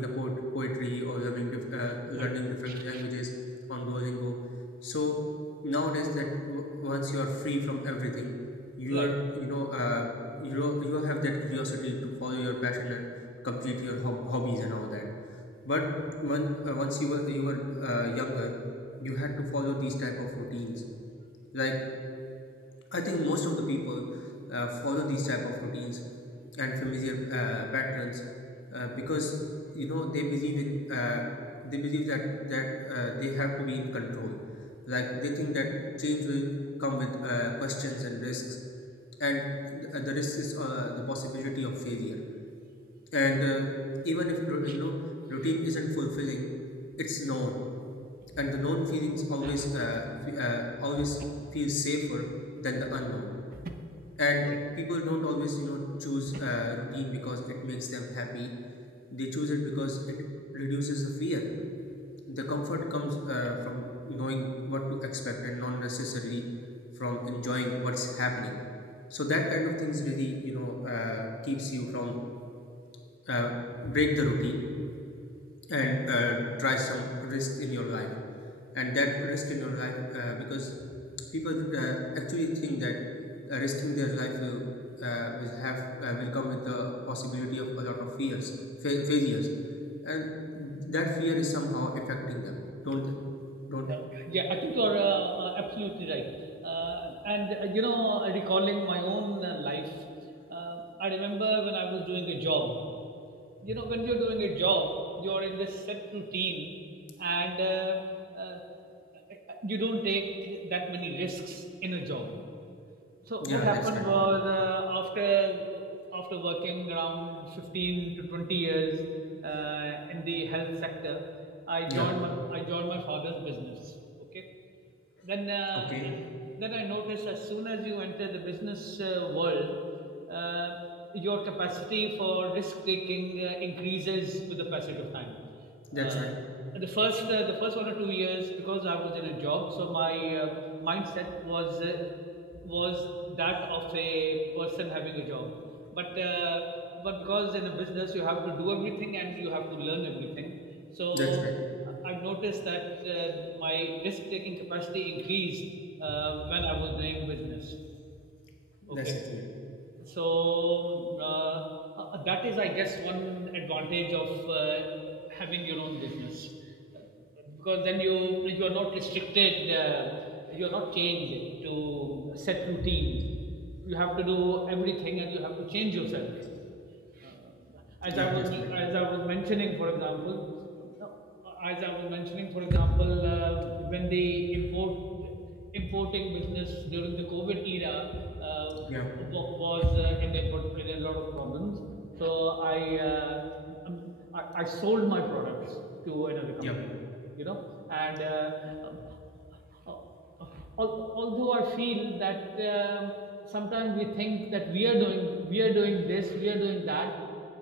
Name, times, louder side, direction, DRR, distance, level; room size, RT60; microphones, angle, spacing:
voice 1, 0.0-3.3 3.7-4.3 4.8-5.2 5.6-8.3 8.8-10.1 10.4-13.0 13.4-15.0 15.6-15.8 16.2-18.5 19.0-20.7 21.5-21.7 22.9-24.2 24.5-26.0 26.6-28.2 28.7-29.3 29.7-31.2 31.6-34.3 34.9-35.7 36.0-36.5 36.8-38.6 39.2-42.2 43.1-43.7 44.0-44.9 45.3-46.5 47.0-47.6 48.4-51.2 51.5-52.2 52.6-53.3 54.2-54.5 54.8-58.5 59.1-60.1 60.5-61.4 62.3-66.4 67.0-68.5 69.1-72.1 73.3-73.5 73.8-74.6 75.7-78.1 78.7-80.7 81.3-83.0 83.4-84.7 85.0-88.5 88.8-89.5 90.0-90.3 90.5-92.6 92.8-93.2 93.7-93.9 113.4-113.8 121.9-122.1 125.7-126.1 135.9-136.3 151.1-151.5 156.1-156.2 158.8-159.5 178.0-178.7 188.9-189.1 196.6-196.8, left 1 dB, 90° left, 2 dB, 1.5 m, -31 dB
voice 2, 2.7-3.0 8.9-9.1 43.2-43.4 49.4-49.5 53.6-53.7 54.3-54.5 93.8-94.0 94.3-96.3 96.6-100.0 100.5-102.8 103.6-106.7 107.2-108.0 108.3-108.6 109.3-112.3 113.3-119.0 119.4-121.2 121.7-123.9 124.3-124.4 125.2-126.1 126.6-129.8 130.3-130.8 131.1-135.4 135.9-136.3 136.7-142.1 142.6-145.5 145.9-146.7 146.9-150.5 150.9-151.5 152.0-155.6 156.0-157.7 158.9-159.1 160.0-161.6 162.0-166.5 166.9-167.1 167.4-170.1 170.5-173.2 173.8-176.3 177.2-180.4 180.8-181.1 181.4-185.3 185.7-188.9 189.2-191.8 192.2-193.4 193.7-195.8 196.0-196.9 197.4-197.6 197.9-199.0 199.9-200.0 200.4-203.1 203.5-207.2, right 2 dB, 50° right, 5 dB, 1.0 m, -31 dB
9.6 x 6.9 x 8.0 m, 2.6 s
head